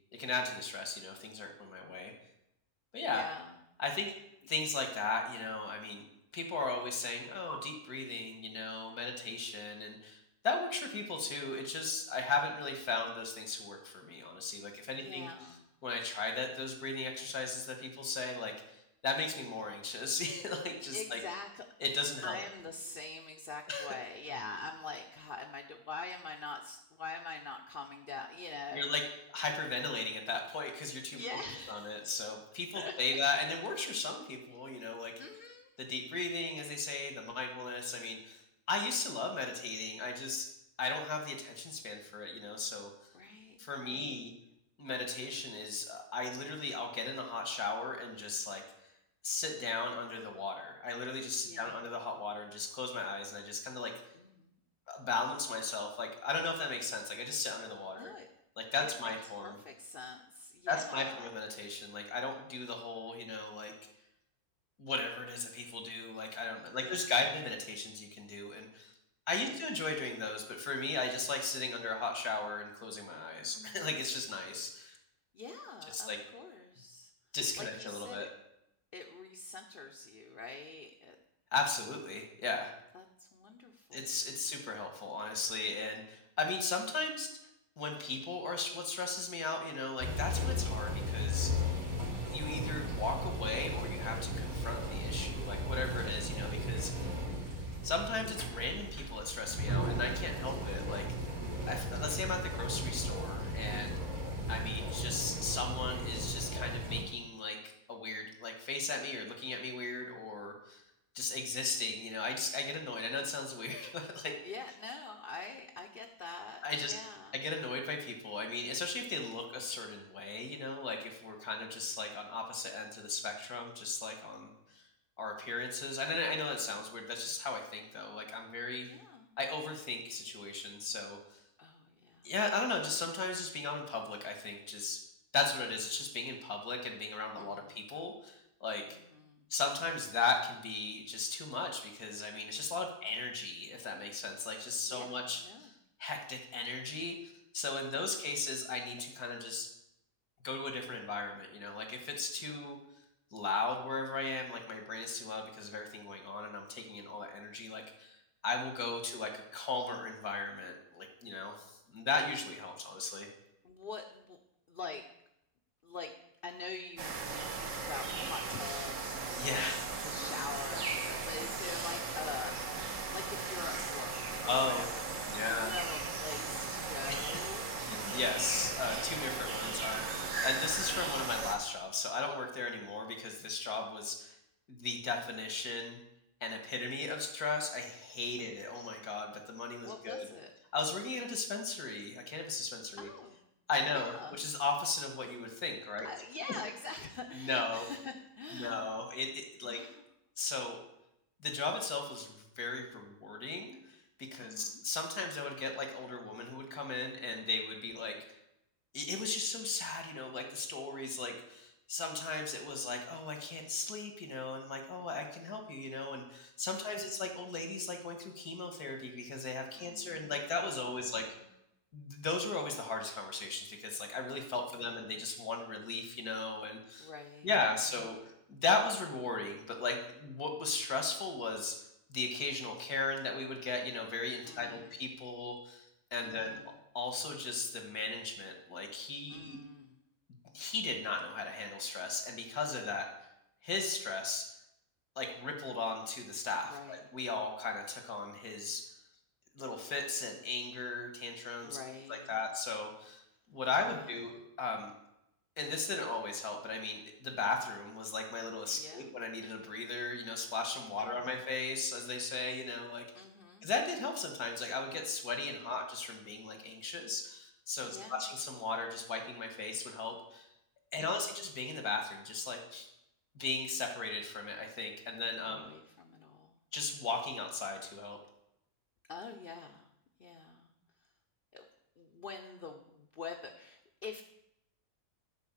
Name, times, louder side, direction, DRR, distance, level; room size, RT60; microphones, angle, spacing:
voice 1, 0.1-2.1 2.9-3.2 3.8-4.1 4.5-6.0 6.3-15.5 15.8-21.2 21.8-22.4 23.7-23.9 28.7-29.0 29.3-31.2 31.7-35.1 35.8-40.5 40.8-43.1 43.6-44.3 44.8-48.6 49.2-53.9 54.9-58.1 58.6-59.6 60.7-63.7 64.8-68.9 69.3-75.0 75.9-76.2 77.3-78.3 81.5-82.7 83.9-87.3 87.8-91.5 92.3-97.1 97.8-101.3 101.7-104.0 104.5-110.8 111.1-114.3 116.6-116.9 117.3-124.8 125.2-128.9 129.4-131.4 132.2-135.0 135.3-138.8 139.5-145.7 146.0-149.7 150.4-152.8 153.3-158.2 158.4-163.3 169.4-169.9 174.5-174.8 175.3-175.7 177.8-184.4 184.7-186.0 186.4-190.3 190.7-193.1 193.7-196.1 197.3-197.9 198.5-199.8 200.4-200.8 201.4-204.0 204.3-208.4 208.9-221.2 221.9-227.1 227.4-228.2 228.5-231.8 232.1-236.6 237.0-239.6 240.5-243.1 243.6-244.4 245.2-248.8 249.6-251.8 252.1-253.2 253.5-254.3 254.6-254.9 255.6-263.0 263.6-270.5 270.9-272.9 273.4-275.7 276.7-278.2, left 4 dB, 90° left, 4 dB, 1.9 m, -37 dB
voice 2, 3.0-3.6 14.9-15.7 20.9-21.6 22.2-29.1 31.1-32.1 32.7-33.0 35.2-35.7 43.1-44.3 51.4-51.9 54.1-54.5 57.9-58.3 58.8-61.3 66.7-67.1 69.4-69.7 73.5-73.9 75.3-77.1 77.6-78.3 78.9-81.2 82.9-84.1 96.3-96.8 114.4-117.4 128.8-129.3 131.6-132.3 137.3-137.7 138.9-139.5 144.9-145.7 147.9-148.0 152.5-152.7 163.6-164.4 164.7-165.0 165.8-166.1 166.4-169.5 170.0-174.1 174.4-175.1 175.4-177.8 189.8-190.5 193.0-193.4 193.9-194.4 196.0-199.0 199.6-200.0 204.4-204.8 212.7-213.0 216.8-217.2 219.8-220.3 220.9-221.4 224.8-225.0 227.0-227.5 234.4-234.9 236.2-236.8 239.3-240.0 246.7-247.0 251.6-252.4 253.9-254.2 258.7-259.1 261.0-261.4 263.1-263.7 265.6-265.8 267.8-268.2 271.0-271.2 275.4-276.6 279.1-279.9 280.2-280.7 281.5-281.7 282.0-284.2, left 4 dB, 50° left, 3 dB, 0.7 m, -45 dB
sound 1, 90.0-107.0, equal, 80° right, 3.0 m, -36 dB
sound 2, 167.0-181.6, right 4 dB, 60° right, 1.4 m, -37 dB
10.5 x 4.5 x 7.2 m, 0.81 s
omnidirectional pair, 1.6 m